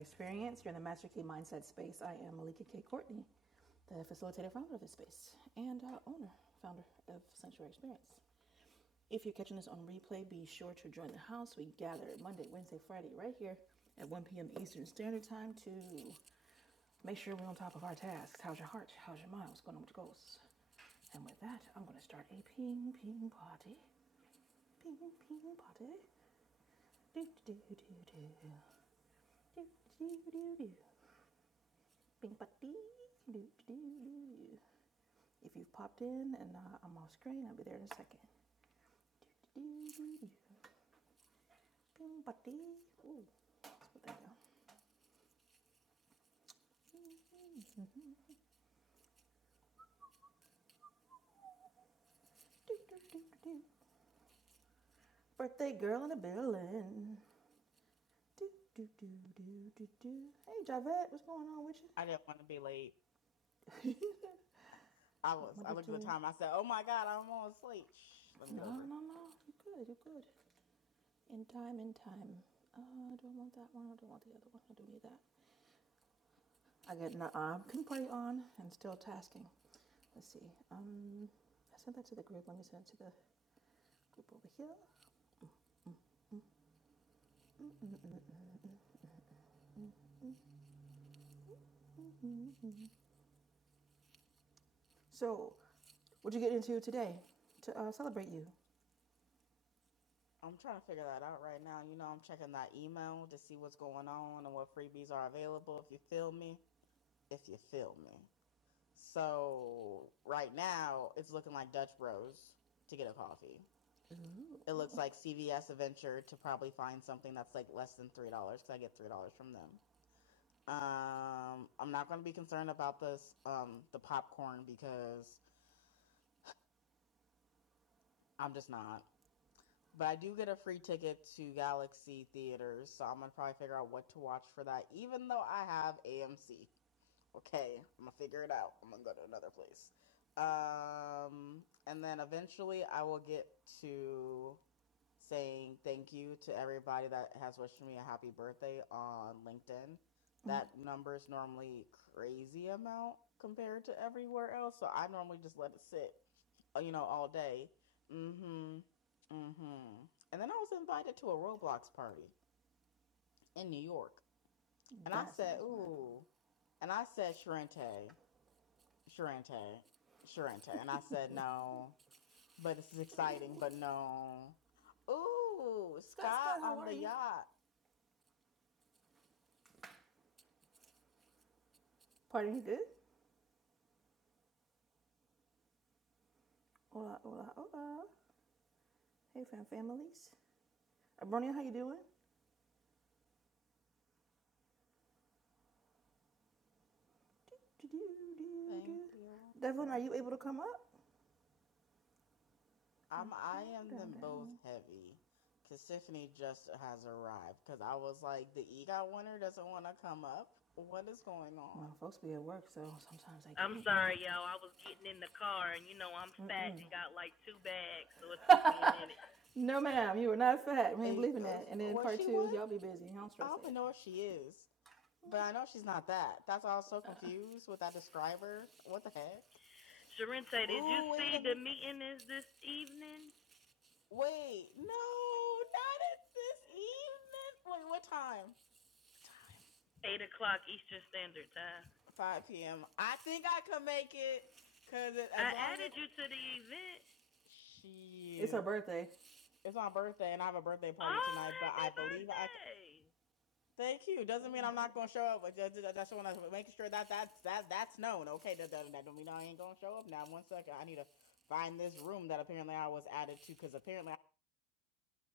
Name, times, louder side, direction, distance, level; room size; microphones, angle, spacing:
voice 1, 0.0-3.2 3.9-6.4 6.6-8.0 9.1-13.6 14.0-16.2 17.0-20.5 20.8-23.8 24.8-26.0 27.1-28.7 29.6-29.7 30.0-30.7 32.2-32.4 32.6-34.6 35.5-38.0 39.5-40.3 40.6-40.7 42.0-43.3 43.6-43.8 44.0-44.3 44.7-44.8 46.9-48.1 50.0-50.1 51.4-51.5 52.7-53.6 55.4-57.2 58.4-61.7 63.7-64.9 65.6-66.1 68.5-69.3 69.7-70.2 71.3-72.4 72.7-74.4 74.8-75.2 76.8-79.5 80.1-81.3 81.9-83.1 84.3-84.8 85.4-85.5 85.9-86.0 86.3-86.4 87.6-89.2 89.7-92.9 95.1-95.5 96.2-97.3 97.6-98.5 114.1-114.6 150.4-150.6 164.9-165.3 171.3-171.4 173.2-173.4 176.2-177.1 179.8-180.0 182.3-182.9 186.9-188.1 189.3-190.3 191.2-192.0 197.9-199.2 199.5-200.8 203.2-203.6 203.9-204.6 211.7-213.8 214.8-214.9 216.4-216.9 218.2-219.2 219.5-223.5 224.9-225.0 225.2-225.4 230.0-230.1 239.2-239.3 239.6-239.7 248.4-249.5, right 5 dB, 15° right, 1.3 m, -43 dB
voice 2, 62.0-62.9 65.2-68.9 100.4-106.6 107.3-108.3 109.0-112.5 112.9-113.7 114.7-119.8 120.7-125.4 126.4-126.5 128.4-129.0 129.9-136.7 137.4-139.9 140.4-144.6 145.3-150.0 150.5-156.1 156.7-157.7 158.1-158.8 159.3-162.3 163.6-164.1 165.1-166.2 166.8-168.2 169.1-169.8 170.2-171.9 172.6-174.5 174.8-177.4 198.7-199.5 203.1-205.2 205.7-210.5 210.8-211.9 221.0-222.6 223.4-224.6 225.3-229.4 229.8-230.1 230.7-231.6 234.1-238.5 239.2-239.6 242.2-244.4 244.9-245.9 247.5-248.6 249.6-252.5 253.8-261.1 261.5-264.2, left 11 dB, 80° left, 0.6 m, -42 dB
voice 3, 213.6-218.4 229.7-233.3 240.0-241.9 245.4-247.0 251.0-252.8, left 6 dB, 25° left, 0.6 m, -42 dB
17.5 x 11.0 x 3.6 m
hypercardioid pair, 95°, 0 cm